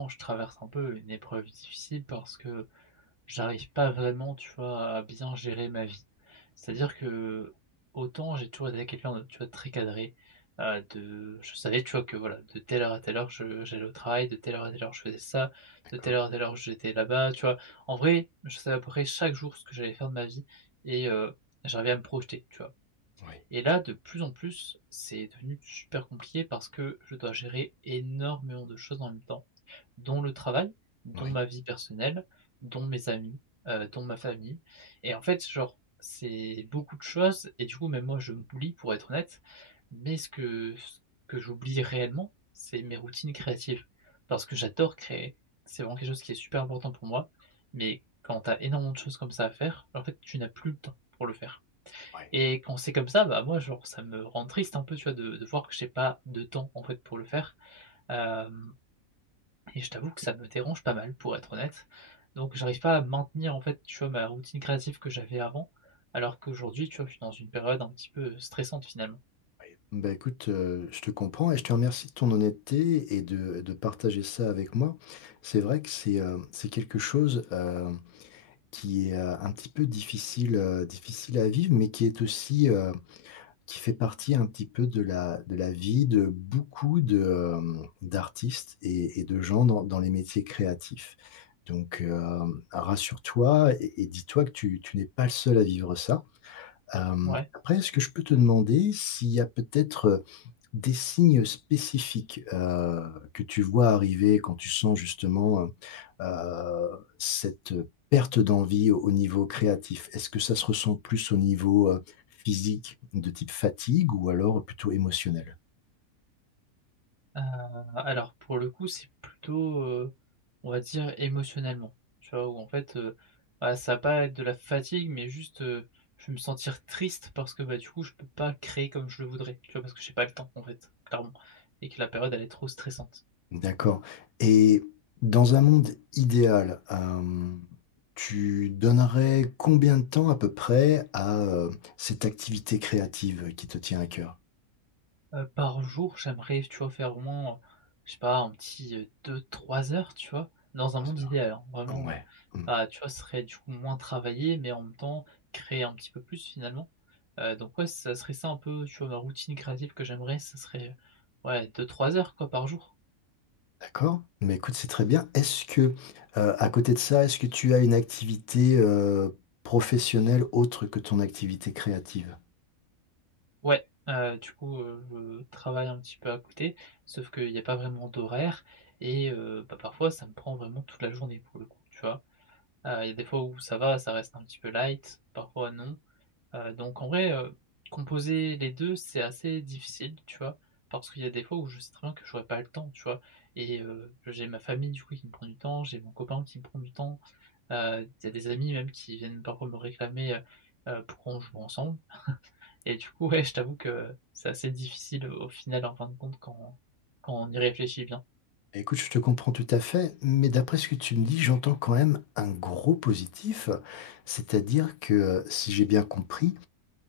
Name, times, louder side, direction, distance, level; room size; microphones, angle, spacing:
voice 1, 0.0-2.9 3.3-7.5 7.9-21.3 21.6-22.7 23.2-29.4 29.7-30.7 31.0-32.2 32.6-33.4 33.6-35.7 36.0-41.0 41.3-42.3 42.5-43.8 44.3-45.3 45.7-47.2 47.7-48.0 48.2-50.9 51.2-51.6 51.9-58.7 59.7-69.2 97.2-97.5 117.3-120.1 120.6-121.9 122.2-123.3 123.6-125.8 126.2-128.1 128.4-130.7 131.1-131.6 131.9-133.2 145.3-147.8 148.1-150.5 150.7-156.8 157.4-160.9 161.4-162.9 173.6-173.8 174.1-181.7 181.9-182.2 182.5-182.6 182.8-186.0 186.5-187.5 187.9-190.5 190.9-200.6 200.9-206.7 207.2-208.2, right 3 dB, 55° right, 0.3 m, -33 dB
voice 2, 69.6-78.0 78.3-78.4 78.7-97.4 97.7-100.4 100.7-112.0 112.4-115.5 133.5-134.9 135.2-137.7 138.2-144.3 151.9-152.2 152.5-152.7 163.8-169.4 169.6-172.4 208.7-216.7, left 9 dB, 75° left, 1.0 m, -26 dB
3.1 x 2.0 x 2.3 m
omnidirectional pair, 1.5 m